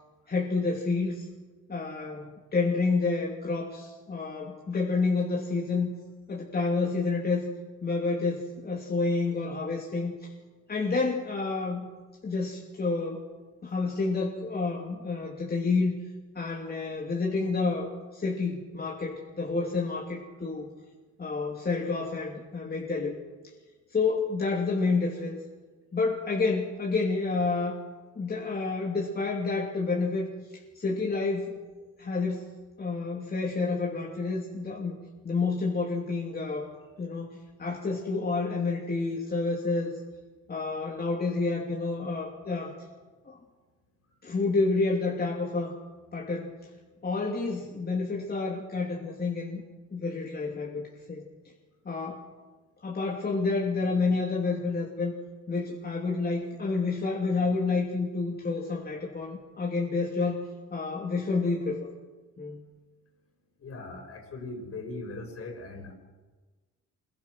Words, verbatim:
head to the fields, uh, tendering the crops, uh, depending on the season, at the time of the season it is, whether it is uh, sowing or harvesting, and then uh, just uh, harvesting the, uh, uh, the the yield, and uh, visiting the city market, the wholesale market, to uh, sell it off and uh, make their living. So that's the main difference. But again, again, uh, the, uh, despite that benefit, city life has its uh, fair share of advantages. The, um, the most important being, uh, you know, access to all amenities, services. Uh, nowadays, we have, you know, uh, uh, food delivery at the tap of a button. All these benefits are kind of missing in village life, I would say. Uh, Apart from that, there are many other benefits as well, which I would like. I mean, which one, which I would like you to throw some light upon. Again, based on uh, which one do you prefer? Hmm. Yeah, actually, very well said. And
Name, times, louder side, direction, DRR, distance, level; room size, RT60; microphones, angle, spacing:
voice 1, 0.3-1.3 1.7-5.9 6.3-7.5 7.8-10.3 10.7-11.9 12.2-13.2 13.6-15.9 16.3-20.7 21.2-23.2 23.9-25.4 25.9-27.8 28.2-30.3 30.7-31.5 32.0-32.5 32.8-35.0 35.2-36.7 37.0-39.9 40.5-42.8 43.2-43.4 44.2-45.8 46.1-46.5 47.0-49.6 49.9-51.3 51.8-52.3 52.8-55.1 55.5-60.4 60.7-61.9 62.4-62.6, left 3 dB, 30° left, -2 dB, 3.1 m, -29 dB
voice 2, 63.6-65.9, left 2 dB, 50° left, 4 dB, 5.9 m, -39 dB
25.0 x 22.5 x 6.4 m, 1.3 s
cardioid pair, 90°, 30 cm